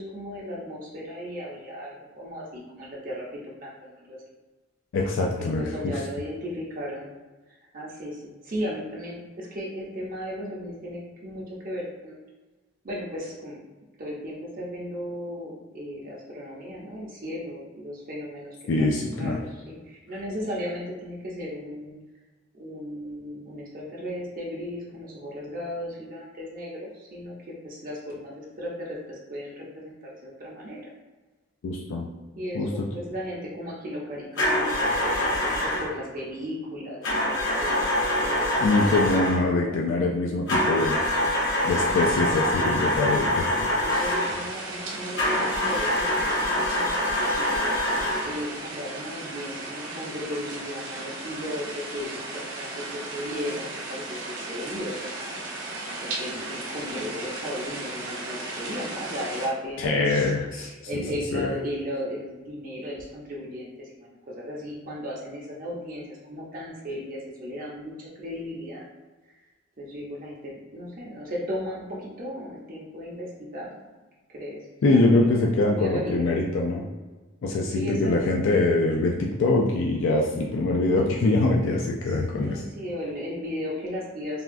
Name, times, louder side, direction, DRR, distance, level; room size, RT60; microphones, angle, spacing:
voice 1, 0.0-3.3 3.6-4.2 5.6-7.1 7.7-12.2 12.8-13.6 14.0-18.9 19.1-22.0 22.5-27.3 27.6-30.8 31.9-32.0 32.4-38.5 39.3-39.8 43.2-47.7 48.2-55.3 56.0-68.8 69.8-73.9 74.3-74.6 74.8-75.4 75.7-76.5 77.7-78.3 82.1-84.4, equal, 45° right, -4 dB, 0.6 m, -36 dB
voice 2, 4.9-5.9 18.7-19.4 31.6-32.1 32.5-32.7 38.6-41.1 41.6-43.7 59.8-61.0 61.3-61.5 74.8-76.8 77.4-82.6, left 2 dB, 90° left, -1 dB, 0.4 m, -24 dB
sound 1, 34.4-36.0 37.0-39.5 40.5-44.5 45.2-48.4, left 1 dB, 65° left, 0.7 m, -25 dB
sound 2, 43.9-59.5, right 2 dB, 80° right, 0.7 m, -36 dB
3.4 x 2.3 x 2.5 m, 1.2 s
head